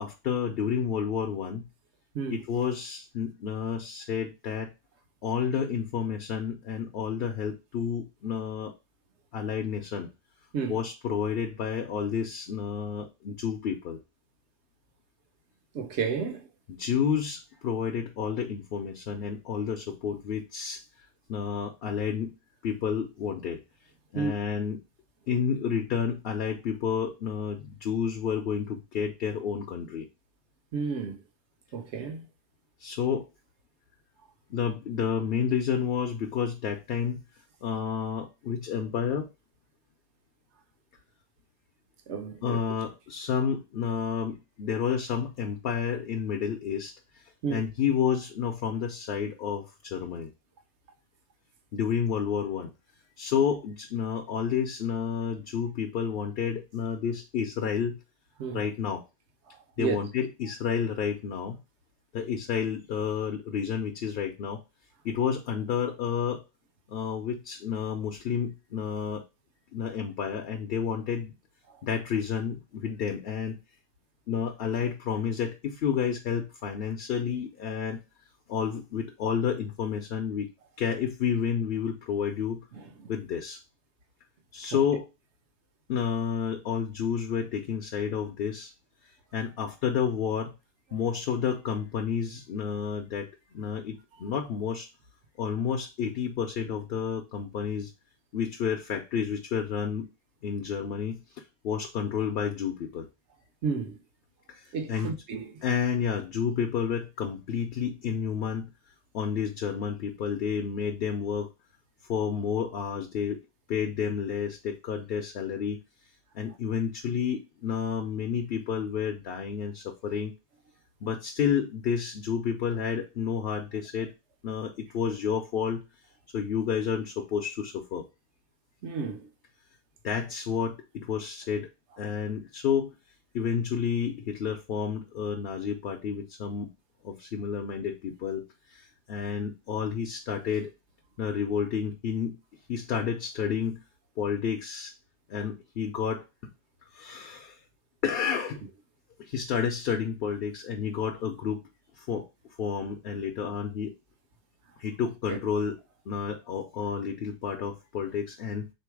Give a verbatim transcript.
after during World War One, Hmm. it was uh, said that all the information and all the help to uh, allied nation Hmm. was provided by all these uh, Jew people. Okay. Jews provided all the information and all the support which uh, allied people wanted, Hmm. and in return, allied people, uh, Jews were going to get their own country. Hmm. Okay. So the the main reason was because that time, uh, which empire, Oh, let me uh, check. some uh, there was some empire in Middle East, Hmm. and he was, you know, from the side of Germany during World War One. So j- uh, all these uh, Jew people wanted uh, this Israel Hmm. right now. They Yes. wanted Israel right now. The Israel uh, region which is right now, it was under a uh, which uh, Muslim uh, uh, empire, and they wanted that region with them. And the allied promised that if you guys help financially and all with all the information we can, if we win, we will provide you with this. Okay. So uh, all Jews were taking side of this, and after the war, most of the companies uh, that uh, it not most, almost eighty percent of the companies which were factories which were run in Germany was controlled by Jew people. Hmm. It could and be. and yeah, Jew people were completely inhuman on these German people. They made them work for more hours, they paid them less, they cut their salary, and eventually uh, many people were dying and suffering. But still this Jew people had no heart. They said, uh, it was your fault, so you guys aren't supposed to suffer. Hmm. That's what it was said. And so eventually Hitler formed a Nazi party with some of similar minded people, and all he started uh, revolting. He, he started studying politics, and he got he started studying politics, and he got a group for, formed, and later on he he took Okay. control uh, a, a little part of politics, and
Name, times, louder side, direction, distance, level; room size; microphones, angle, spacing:
voice 1, 0.0-1.7 2.3-4.7 5.2-8.7 9.3-10.1 10.7-14.0 16.7-20.8 21.3-22.3 22.6-23.6 24.1-24.8 25.3-30.1 32.8-33.2 34.5-37.2 37.6-39.3 42.4-47.2 47.5-50.3 51.7-52.7 53.2-58.0 58.5-59.0 59.8-61.6 62.1-64.6 65.0-66.4 66.9-69.2 69.7-71.3 71.8-73.6 74.3-78.0 78.5-80.5 80.8-82.6 83.1-83.6 84.5-85.1 85.9-88.7 89.3-90.5 90.9-94.9 95.4-97.9 98.3-100.1 100.4-103.1 104.5-105.2 105.6-108.7 109.1-111.5 112.1-113.4 113.7-115.8 116.3-120.3 121.0-124.1 124.4-125.8 126.3-128.0 130.0-131.7 132.0-132.9 133.3-136.7 137.0-138.4 138.7-140.7 141.2-142.4 142.7-143.8 144.2-144.9 145.3-146.2 146.9-147.6 148.0-148.6 149.2-151.6 152.0-152.3 152.6-153.9 154.8-155.8 156.1-158.7, left 7 dB, 65° left, 0.8 m, -30 dB
voice 2, 15.7-16.5 24.1-24.3 30.7-31.2 31.7-32.3 42.1-42.6 47.4-47.6 58.4-58.6 59.5-60.0 82.8-83.1 103.6-104.0 104.7-105.6 128.8-129.3 155.3-155.4, right 5 dB, 80° right, 1.0 m, -32 dB
3.7 x 2.8 x 4.6 m
omnidirectional pair, 1.2 m